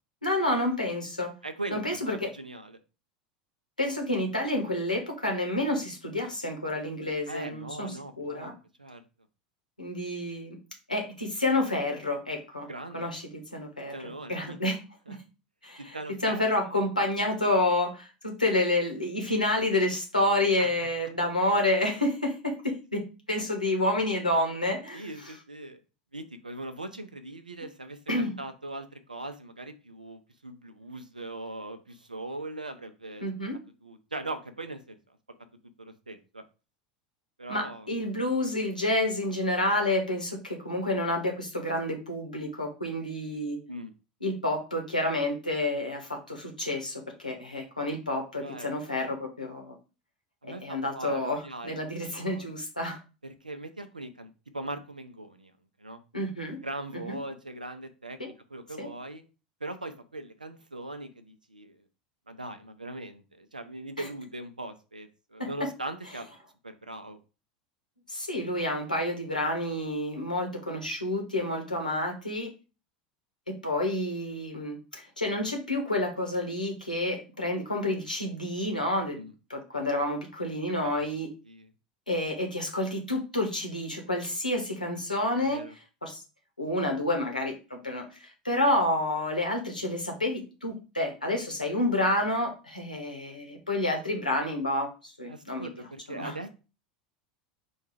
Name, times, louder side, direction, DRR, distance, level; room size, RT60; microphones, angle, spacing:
voice 1, 0.2-1.3 1.7-2.3 3.8-8.5 9.8-10.6 10.9-12.7 12.9-13.9 14.3-14.8 15.1-15.2 15.6-16.0 16.2-23.0 23.3-25.1 28.1-28.3 33.2-33.6 37.5-43.6 44.2-49.7 50.6-53.0 56.1-56.6 56.9-57.2 58.2-58.3 58.8-58.9 64.0-64.1 65.4-65.5 68.1-72.5 73.5-79.2 79.5-81.3 82.1-85.6 86.0-86.2 86.6-95.7 96.2-96.3, left 1 dB, 85° left, 2 dB, 1.0 m, -29 dB
voice 2, 1.4-2.8 7.3-8.5 8.8-9.0 12.7-13.1 13.9-14.6 15.1-15.2 15.8-16.9 20.6-20.9 24.9-25.8 26.1-33.3 33.8-35.2 35.8-36.4 37.4-37.9 43.7-43.9 48.4-48.7 50.4-51.8 52.2-52.5 53.2-55.5 55.8-56.0 56.6-59.2 59.6-61.8 62.3-66.3 66.6-67.2 79.1-79.3 80.8-81.1 81.5-81.7 85.3-85.7 95.2-96.5, right 2 dB, 85° right, 9 dB, 0.5 m, -40 dB
4.5 x 2.3 x 4.7 m, 0.32 s
figure-of-eight pair, 80°, 4 cm